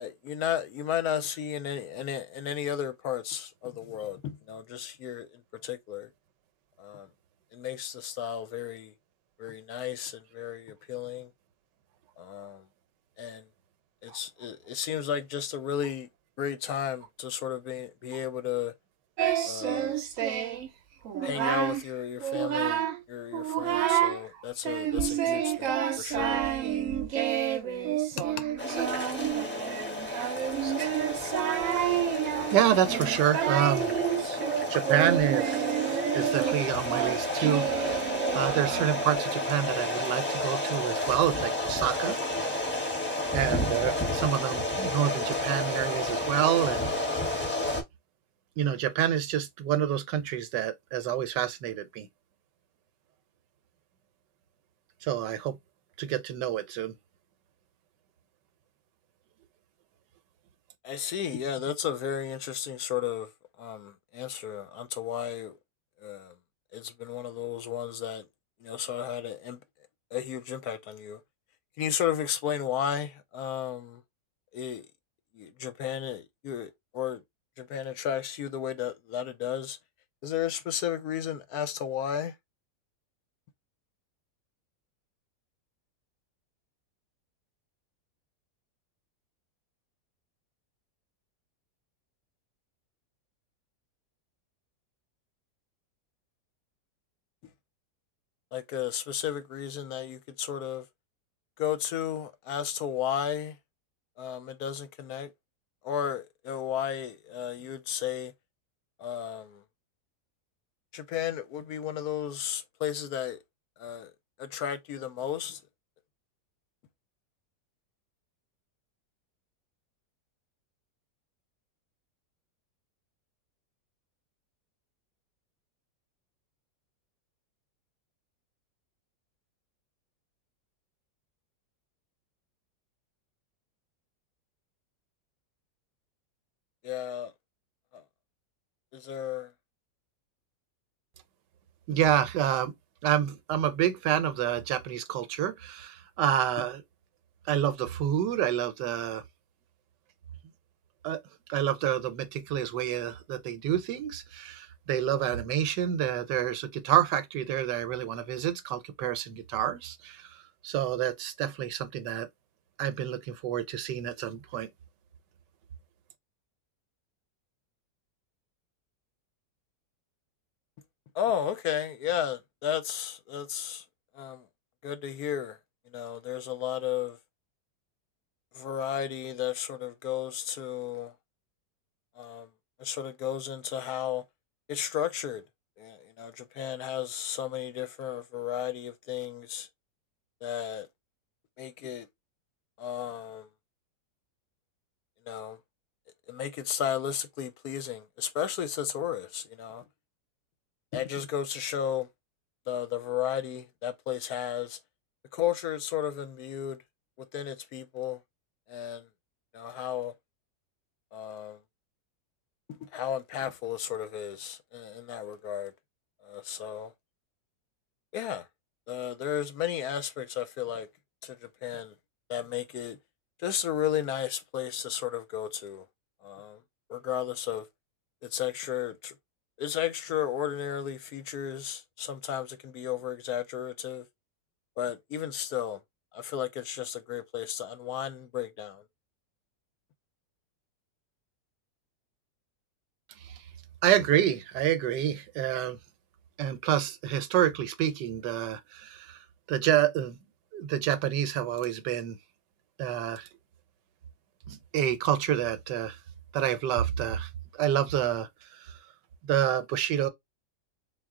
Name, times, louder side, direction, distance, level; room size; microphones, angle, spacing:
voice 1, 0.0-6.1 6.8-7.1 7.5-8.9 9.4-11.3 12.2-12.6 13.2-13.5 14.0-16.1 16.4-18.7 19.4-20.0 21.2-26.4 28.1-28.2 60.8-63.3 63.6-65.6 66.0-66.3 66.7-68.3 68.6-69.6 70.1-71.2 71.8-74.0 74.5-74.9 75.3-77.2 77.6-79.8 80.2-82.4 98.5-100.9 101.6-103.6 104.2-105.3 105.8-108.3 109.0-109.6 110.9-113.4 113.8-114.1 114.4-115.6 136.8-137.3 137.9-138.0 138.9-139.5 171.1-173.8 174.1-174.5 174.8-175.6 175.9-177.2 178.5-181.1 182.2-182.5 182.8-184.2 184.7-185.4 185.8-189.7 190.4-190.9 191.6-192.1 192.8-193.5 195.3-195.6 196.3-199.8 200.9-202.1 202.7-204.8 205.3-206.8 207.2-208.2 208.7-209.1 209.5-210.1 211.1-211.6 212.7-215.7 216.2-216.9 218.1-218.5 218.9-220.9 221.2-221.9 222.3-223.0 223.4-225.9 226.2-226.6 226.9-227.7 228.2-229.1 229.6-234.1 234.8-235.8 236.1-238.8, left 10 dB, 70° left, 1.0 m, -33 dB
Singing, 19.2-20.7 21.0-21.8 22.2-23.0 23.3-24.2 24.6-39.1, right 10 dB, 65° right, 0.9 m, -29 dB
sound 1, 28.6-47.8, left 1 dB, 10° left, 0.8 m, -31 dB
voice 2, 32.5-33.9 34.7-42.7 43.3-46.9 48.6-52.1 55.0-55.6 56.0-56.9 141.9-142.7 143.0-146.8 147.5-149.2 151.0-151.2 151.5-162.3 162.8-164.7 243.2-243.4 243.8-245.8 246.4-250.2 250.5-252.2 252.8-253.3 254.5-256.0 256.3-258.8 259.2-260.1, right 11 dB, 80° right, 1.3 m, -28 dB
3.6 x 2.6 x 3.6 m
omnidirectional pair, 1.8 m